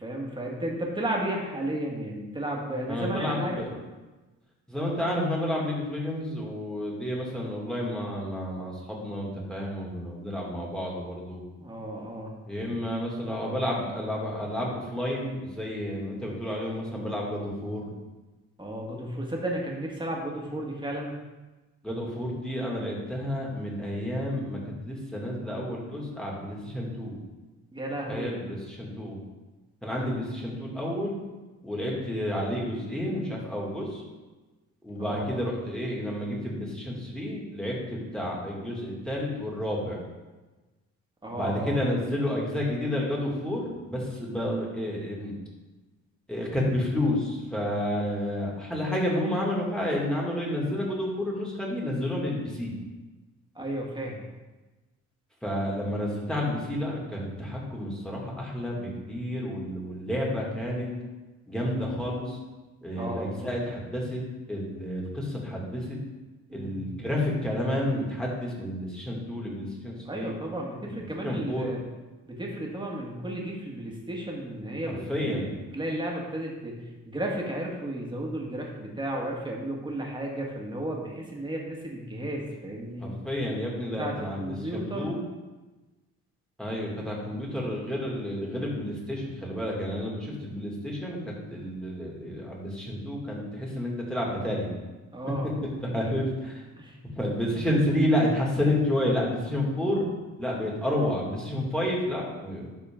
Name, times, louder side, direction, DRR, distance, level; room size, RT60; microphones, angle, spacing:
voice 1, 0.0-3.6 11.6-12.4 18.6-21.1 27.7-28.4 31.8-32.1 35.0-35.3 41.2-41.8 53.6-54.3 63.0-63.3 66.5-66.8 70.0-71.8 72.3-75.3 75.7-76.7 77.1-83.1 84.0-85.2 95.1-96.1 96.8-97.0, right 1 dB, 15° right, -1 dB, 2.0 m, -33 dB
voice 2, 2.9-3.8 4.7-11.4 12.5-17.9 21.8-24.6 24.8-27.2 28.1-29.2 29.8-31.2 31.6-34.0 34.8-40.0 41.3-45.3 46.3-52.7 55.4-60.9 61.5-62.4 62.8-64.2 64.5-66.0 66.5-70.4 71.2-71.8 74.9-75.5 83.0-85.2 86.6-94.7 95.9-96.6 97.1-100.0 100.4-102.7, left 1 dB, ahead, -3 dB, 2.6 m, -30 dB
12.0 x 4.4 x 3.8 m, 1.2 s
cardioid pair, 90°, 30 cm